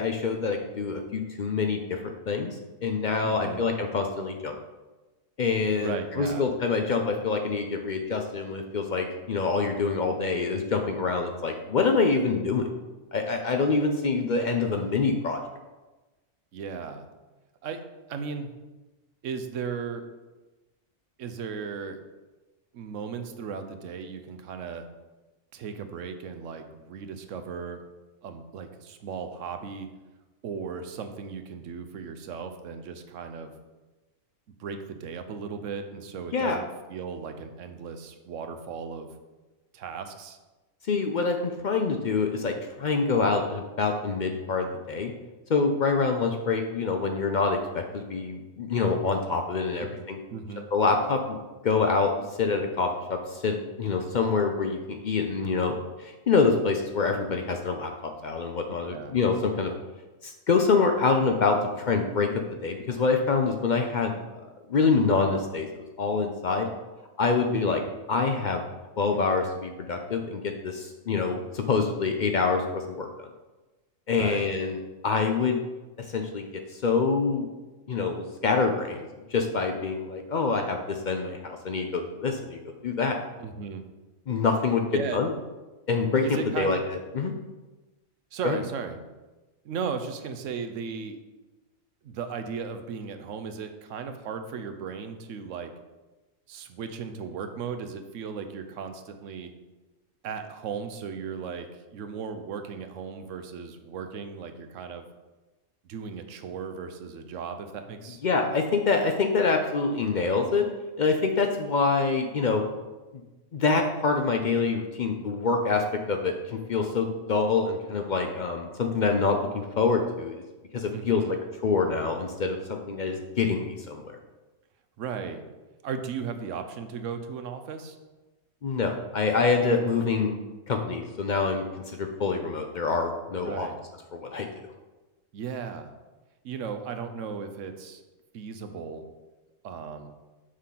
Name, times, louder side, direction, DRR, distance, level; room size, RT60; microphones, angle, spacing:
voice 1, 0.0-2.0 2.3-2.6 2.8-4.5 5.4-12.7 13.1-15.4 36.3-36.6 40.9-45.1 45.5-50.2 50.7-51.4 51.6-52.1 52.4-59.7 60.2-62.3 62.6-64.2 64.7-66.7 67.2-67.8 68.1-68.6 69.0-73.3 74.1-74.8 75.0-75.6 76.0-76.5 76.7-77.5 77.9-79.0 79.3-83.2 84.3-84.9 85.1-85.3 85.9-86.8 87.1-87.3 88.4-88.6 108.2-110.7 111.0-112.6 113.1-113.2 113.5-120.4 120.7-121.2 121.6-124.0 128.6-130.4 130.7-133.7 134.1-134.5, left 4 dB, 60° left, 4 dB, 0.5 m, -26 dB
voice 2, 3.2-3.6 5.8-6.5 16.5-17.1 17.6-17.8 18.1-18.5 19.2-20.0 21.2-22.0 22.7-24.9 25.5-27.8 28.2-29.9 30.4-33.5 34.6-39.1 39.7-40.4 49.8-50.7 58.9-59.1 67.5-67.9 74.1-74.5 83.4-83.8 84.9-85.2 86.2-86.8 88.3-89.0 89.6-91.2 92.0-95.7 96.5-99.5 100.2-101.7 101.9-105.0 105.8-108.2 120.9-121.4 125.0-125.4 125.8-128.0 133.4-133.8 135.3-135.9 136.4-138.0 138.3-139.0 139.6-140.1, right 6 dB, 70° right, 8 dB, 1.0 m, -36 dB
6.5 x 3.7 x 5.7 m, 1.2 s
omnidirectional pair, 1.4 m